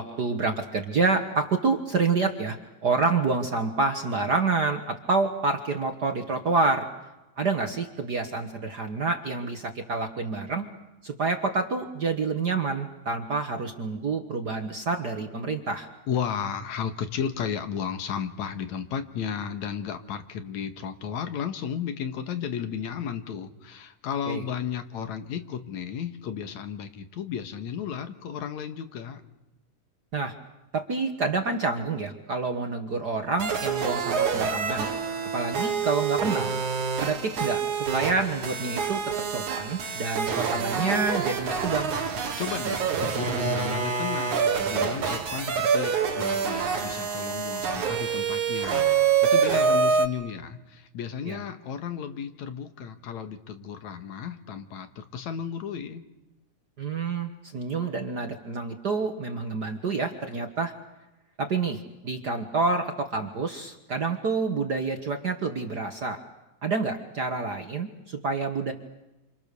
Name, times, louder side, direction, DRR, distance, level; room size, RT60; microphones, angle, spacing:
voice 1, 0.0-2.6 2.8-6.9 7.4-10.7 11.0-15.9 24.3-24.4 30.1-30.3 30.7-34.9 35.3-36.5 37.0-41.9 51.2-51.4 56.8-60.7 61.4-66.2 66.6-68.7, right 4 dB, 45° right, 6 dB, 1.5 m, -28 dB
voice 2, 16.1-29.2 42.4-56.0, left 7 dB, 75° left, 9 dB, 2.8 m, -34 dB
sound 1, 33.4-50.1, right 6 dB, 80° right, 3.7 m, -26 dB
28.5 x 28.0 x 6.8 m, 0.99 s
omnidirectional pair, 3.4 m